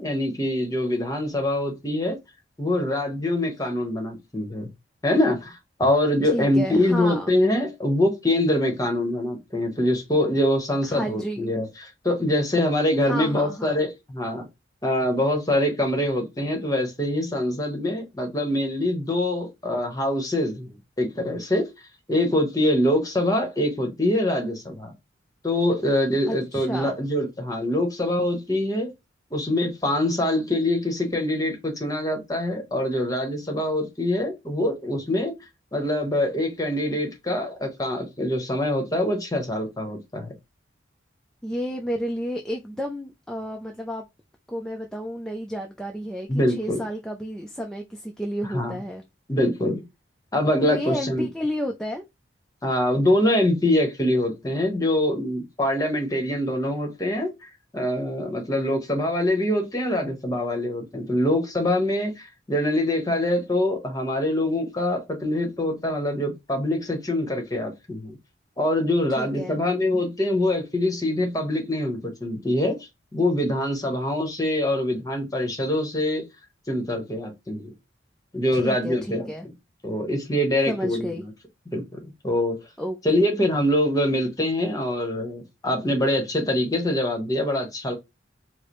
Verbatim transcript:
यानी कि जो विधानसभा होती है वो राज्यों में कानून बनाती है है ना। और जो ठीक है। एमपीज होते हाँ। हैं वो केंद्र में कानून बनाते हैं, तो जिसको जो संसद हाँ जी। होती है। तो जैसे हमारे घर हाँ में हाँ बहुत हाँ सारे हाँ अ, बहुत सारे कमरे होते हैं, तो वैसे ही संसद में मतलब मेनली दो हाउसेज हैं एक तरह से। एक होती है लोकसभा, एक होती है राज्यसभा। तो अ, ज- तो अच्छा। ल- जो हाँ लोकसभा होती है उसमें पांच साल के लिए किसी कैंडिडेट को चुना जाता है, और जो राज्यसभा होती है वो उसमें मतलब एक कैंडिडेट का, का जो समय होता है वो छह साल का होता है। ये मेरे लिए एकदम अ, मतलब आपको मैं बताऊं नई जानकारी है कि छः बिल्कुल। साल का भी समय किसी के लिए हाँ होता है। बिल्कुल। अब अगला तो ये क्वेश्चन। एमपी के लिए होता है। हाँ दोनों एमपी एक्चुअली होते हैं, जो पार्लियामेंटेरियन दोनों होते हैं। अ, मतलब लोकसभा वाले भी होते हैं, राज्यसभा वाले होते हैं। तो लोकसभा में जनरली देखा जाए तो हमारे लोगों का प्रतिनिधित्व तो होता है, मतलब जो पब्लिक से चुन करके आते हैं। और जो ठीक है। राज्यसभा में होते हैं वो एक्चुअली सीधे पब्लिक नहीं उनको चुनती है, वो विधानसभाओं से और विधान परिषदों से चुन करके आते हैं, जो ठीक है। राज्यों से ठीक है। आते हैं। तो इसलिए डायरेक्ट समझ वो नहीं गई। होना चाहिए। बिल्कुल। तो ओके। चलिए फिर हम लोग मिलते हैं, और आपने बड़े अच्छे तरीके से जवाब दिया, बड़ा अच्छा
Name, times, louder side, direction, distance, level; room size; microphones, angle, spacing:
voice 1, 0.0-2.2 2.6-4.7 5.0-14.5 14.8-21.6 22.1-24.9 25.4-28.9 29.3-35.3 35.7-40.3 46.3-46.8 48.5-48.8 49.3-49.8 50.3-51.3 52.6-57.3 57.7-68.2 68.6-72.8 73.1-76.2 76.7-77.7 78.3-79.3 79.8-81.1 81.7-82.0 82.2-82.6 83.0-88.0, left 1 dB, 20° left, 1.0 m, -24 dB
voice 2, 6.2-7.3 10.8-11.5 13.0-13.7 26.3-27.0 41.4-44.0 44.5-49.0 50.7-52.0 69.2-69.6 78.5-79.5 80.7-81.3 82.8-83.2, equal, 5° left, 0.3 m, -31 dB
4.7 x 2.0 x 3.0 m
head